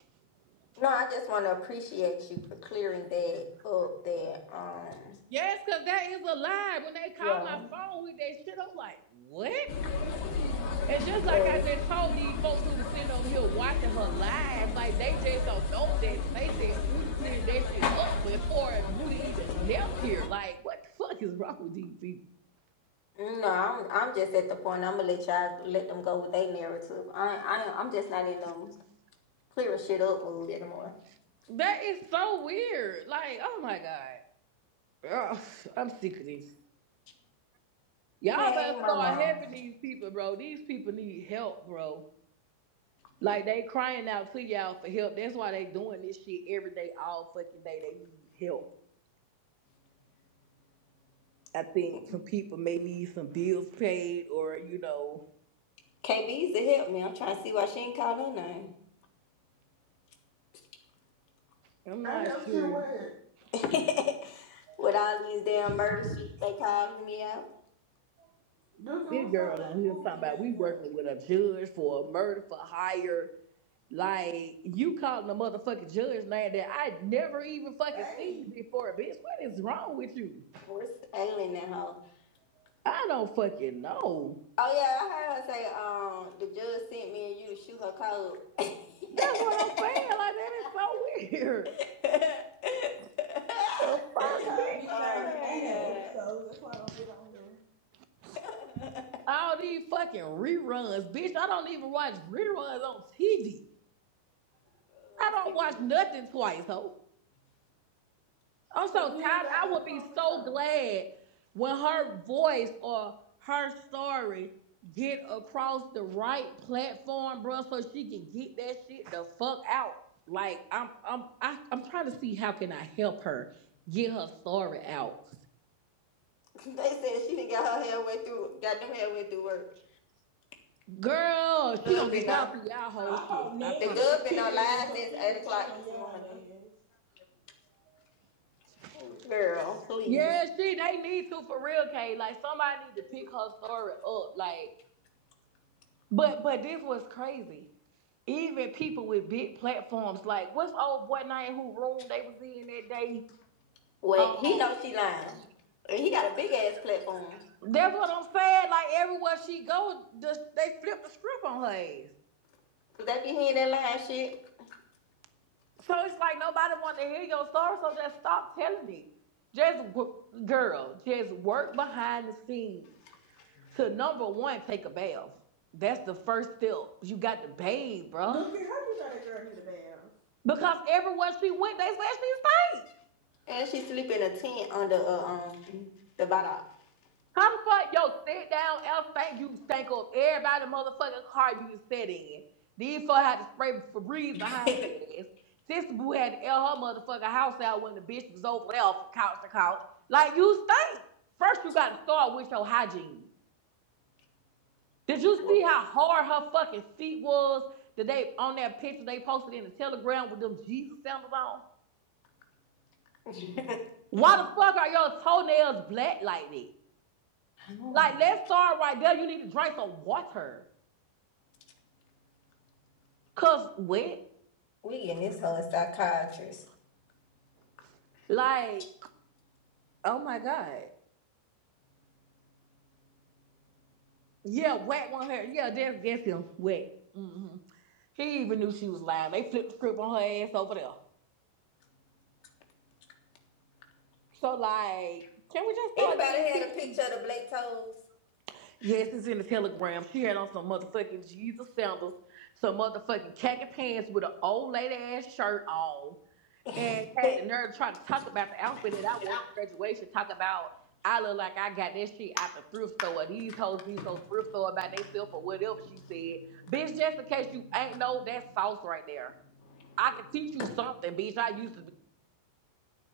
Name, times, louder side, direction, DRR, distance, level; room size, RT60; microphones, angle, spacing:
voice 1, 0.8-2.4 2.7-5.2 7.2-7.7 11.3-11.6 23.2-28.7 29.6-31.0 38.3-39.3 52.1-52.2 56.0-58.7 63.5-67.4 80.7-80.9 81.1-82.0 84.6-88.8 89.2-89.4 90.6-90.7 91.7-92.9 93.2-94.5 94.9-96.1 98.4-98.9 105.0-105.6 126.6-129.6 131.8-132.5 133.0-133.1 133.8-136.4 138.9-140.3 154.0-155.5 155.9-157.5 163.0-164.3 183.5-185.9 186.2-186.6 194.3-194.9 205.4-205.6 213.3-213.8 217.6-218.0 224.8-226.6 246.0-247.9 248.8-248.9 256.7-257.4 258.9-259.4 264.0-264.1 270.6-270.7, left 7 dB, 75° left, 4 dB, 4.0 m, -31 dB
voice 2, 5.3-9.7 10.9-22.2 31.5-34.2 35.0-36.4 38.2-42.0 43.2-48.1 48.4-48.6 51.5-55.2 61.9-62.8 69.1-73.3 73.9-80.4 82.9-84.4 89.1-91.7 93.8-94.8 96.9-97.1 98.2-98.4 99.3-103.6 105.2-106.9 108.7-111.1 111.6-113.1 113.4-114.5 114.8-120.0 120.3-123.5 123.9-125.2 130.9-134.0 138.8-139.0 140.1-144.7 146.1-147.6 148.3-153.2 154.2-154.6 157.6-162.1 165.8-169.0 169.5-172.9 173.8-175.3 175.7-178.4 180.5-182.8 187.4-192.4 192.8-194.7 195.7-199.8 200.1-201.0 201.4-203.3 205.1-207.6 208.0-211.6 214.1-216.7 217.9-220.6 223.4-224.2 228.3-228.9 230.0-230.9 234.5-236.9 237.2-237.6 238.2-241.0 244.4-245.2 245.5-246.9 248.5-256.2 256.8-260.7 261.0-262.5 262.7-266.4 266.7-269.3 270.0-271.9, right 11 dB, 90° right, 10 dB, 3.5 m, -31 dB
sound 1, 9.7-20.3, left 4 dB, 60° left, 2.9 m, -31 dB
voice 3, 62.0-63.1 64.7-64.8 65.7-66.2 68.7-70.7 77.9-78.5 94.2-97.6 108.9-110.0 110.3-110.5 133.1-136.7 178.3-180.1, right 4 dB, 70° right, 0 dB, 3.6 m, -37 dB
16.0 x 6.7 x 8.6 m, 0.63 s
omnidirectional pair, 5.5 m